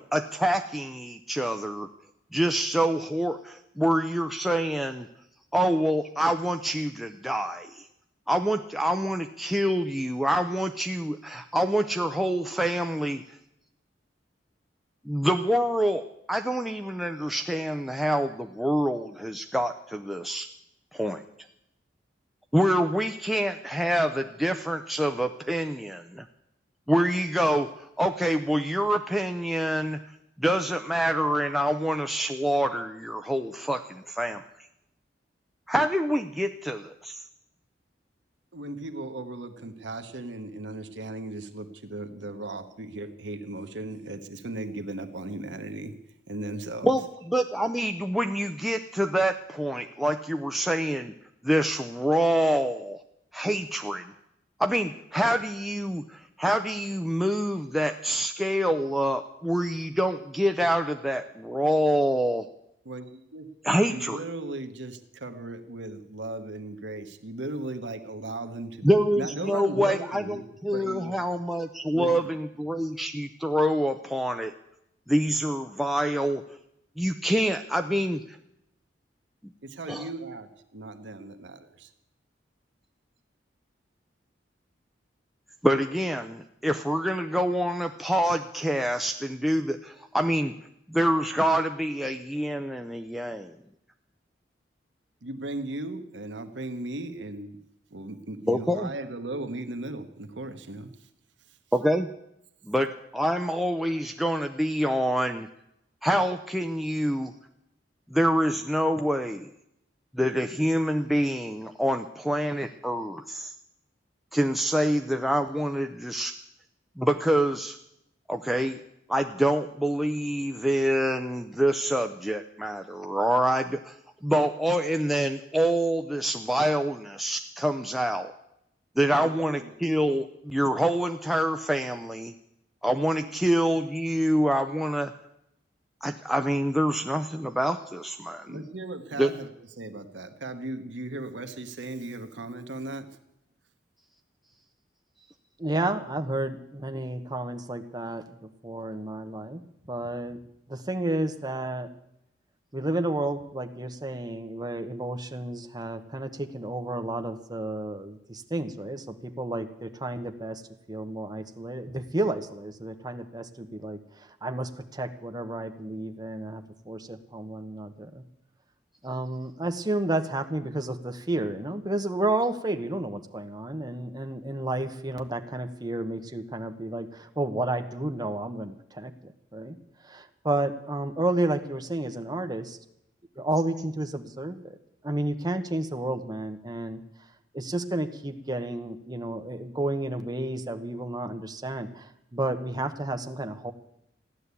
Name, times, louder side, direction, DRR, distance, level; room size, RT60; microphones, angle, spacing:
voice 1, 0.0-1.9 2.3-5.1 5.5-7.9 8.3-13.2 15.1-20.5 20.9-21.2 22.5-26.3 26.9-30.0 30.4-34.4 35.7-37.2 46.8-47.0 47.3-51.1 51.4-53.0 53.3-54.1 54.6-62.5 63.6-64.2 68.8-74.5 75.1-76.4 77.0-78.4 79.9-80.1 85.6-90.5 90.9-93.6 98.5-98.9 101.7-102.1 102.6-105.5 106.0-107.3 108.1-109.5 110.1-113.5 114.3-116.3 117.0-117.8 118.3-118.8 119.1-124.0 124.2-128.3 129.0-132.3 132.8-135.1 136.0-138.7 139.2-139.3, equal, ahead, 5 dB, 0.5 m, -26 dB
voice 2, 38.5-45.9 46.3-46.9 62.8-63.5 63.8-68.9 69.2-70.4 70.7-71.2 71.9-72.3 79.6-81.9 95.2-97.6 97.9-100.9 129.2-129.3 129.5-129.7 138.5-139.5 139.8-143.1, right 2 dB, 85° right, 8 dB, 1.2 m, -37 dB
voice 3, 145.6-149.6 149.9-150.4 150.7-151.9 152.7-160.6 160.9-168.2 169.0-179.8 180.0-182.8 183.4-184.8 185.0-187.0 187.5-193.7, right 1 dB, 25° right, 6 dB, 1.1 m, -31 dB
15.0 x 10.5 x 8.3 m, 0.80 s
head